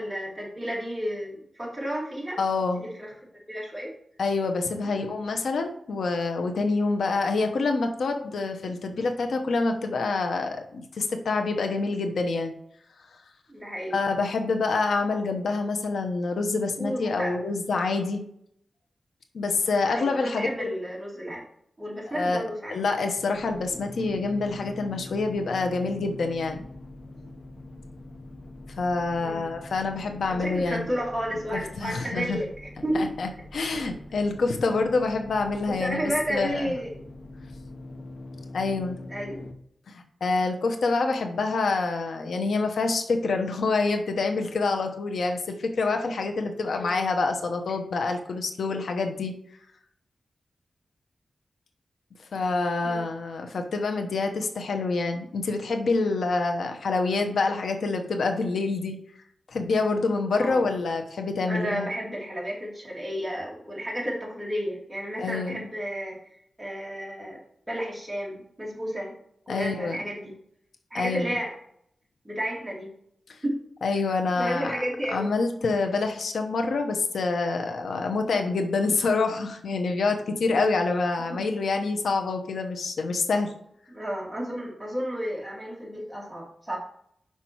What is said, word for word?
التتبيلة دي فترة فيها، تسيبي اه. الفراخ في التتبيلة شوية. ايوه بسيبها يقوم مثلا و... وتاني يوم بقى هي كل ما بتقعد في التتبيله بتاعتها كل ما بتبقى التست بتاعها بيبقى جميل جدا يعني. ده حقيقي. أه بحب بقى اعمل جنبها مثلا رز بسمتي فول او بقى. رز عادي. بس آه، اغلب أيوة، أنا بحب الحاجات. الرز العادي والبسمتي برضه أه ساعات. لا الصراحه البسمتي جنب الحاجات المشويه بيبقى جميل جدا يعني. ف... مم. فانا بحب اعمله شكلك يعني. شطورة خالص، وهت- كفته. وهتقلك. الكفته برضو بحب اعملها يعني، وبتعرفي بقى بس تعملي. ايوه. أيوة. آه، الكفتة بقى بحبها. يعني هي ما فيهاش فكرة ان هو هي بتتعمل كده على طول يعني، بس الفكرة بقى في الحاجات اللي بتبقى مم. معاها بقى سلطات بقى الكولسلو الحاجات دي. ف... مم. فبتبقى مديها تست حلو يعني. انت بتحبي الحلويات بقى الحاجات اللي بتبقى بالليل دي، تحبيها برضو من بره اه، ولا بتحبي انا تعمليها؟ بحب الحلويات الشرقيه والحاجات التقليديه، يعني مثلا ايوه. بحب آه، بلح الشام، بسبوسه، كنافه، ايوه. الحاجات دي، الحاجات اللي ايوه. هي بتاعتنا دي. ايوه انا بحب الحاجات دي قوي. عملت بلح الشام مره بس آه، متعب جدا الصراحه. يعني بيقعد كتير قوي على ما عمايله يعني صعبه وكده، مش مش سهل. اه، اظن اظن اعمله في البيت اصعب، صح.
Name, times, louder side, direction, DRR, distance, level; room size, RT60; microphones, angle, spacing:
voice 1, 0.0-2.4 2.8-3.1 3.5-3.9 4.8-5.0 13.5-14.0 16.8-17.4 19.9-21.4 21.8-22.8 29.2-29.5 30.3-33.1 35.8-37.1 39.1-39.5 46.7-47.1 52.8-53.1 60.3-60.6 61.5-66.2 66.6-67.4 67.7-69.1 69.5-70.3 70.9-71.5 72.2-72.9 73.4-73.6 74.3-75.3 81.3-81.4 83.9-86.8, equal, 15° right, -3 dB, 2.6 m, -32 dB
voice 2, 2.4-2.8 4.2-12.5 13.9-18.2 19.3-20.7 22.1-22.4 22.7-26.6 28.8-30.9 31.5-32.4 32.9-36.0 36.3-36.7 38.5-39.0 39.9-49.3 52.3-59.0 59.5-61.9 65.2-65.7 69.5-70.0 70.9-71.3 73.8-74.7 75.1-83.5, left 3 dB, 90° left, 4 dB, 0.9 m, -27 dB
sound 1, 23.3-39.5, left 2 dB, 35° left, 0.8 m, -43 dB
5.9 x 5.7 x 4.5 m, 0.69 s
wide cardioid pair, 90°, 0 cm